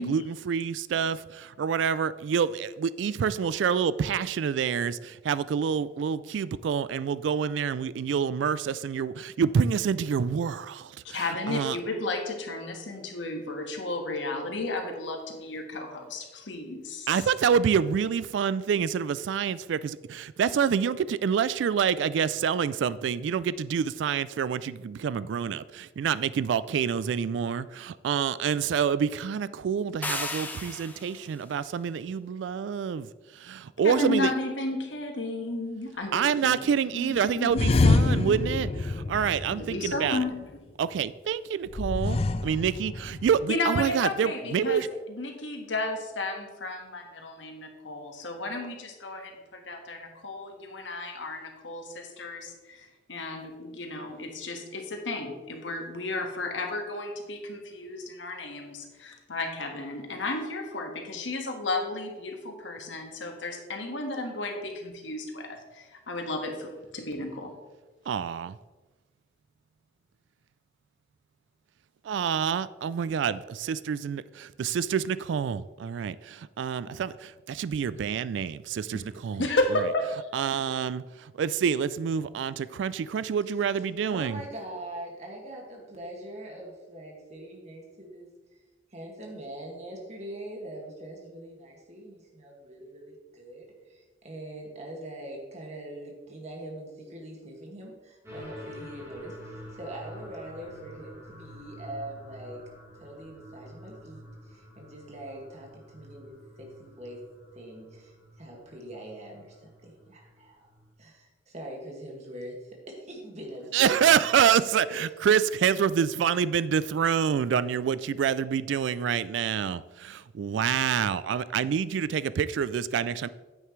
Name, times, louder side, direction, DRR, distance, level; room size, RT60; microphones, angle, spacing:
voice 1, 0.0-11.8 17.1-33.1 33.3-34.3 36.1-40.2 40.8-44.9 68.1-68.5 72.0-77.1 77.5-79.5 80.3-84.4 113.7-123.3, right 7 dB, 80° right, 18 dB, 0.3 m, -27 dB
voice 2, 11.0-17.2 33.8-36.6 36.9-38.3 39.5-40.4 43.5-44.8 45.1-67.5 78.9-79.0 79.4-80.3, left 2 dB, 90° left, 3 dB, 1.5 m, -33 dB
sound 1, 30.0-31.3, left 2 dB, 10° left, 0.7 m, -34 dB
sound 2, 37.5-40.2 41.7-43.4, left 3 dB, 35° left, 0.4 m, -26 dB
voice 3, 76.7-77.0 78.0-78.1 84.1-88.3 88.9-102.6 103.0-107.2 107.5-110.7 111.0-114.1, right 1 dB, 40° right, -1 dB, 2.0 m, -42 dB
sound 3, 98.2-110.9, equal, 15° right, 3.1 m, -48 dB
9.3 x 8.9 x 3.2 m, 1.2 s
head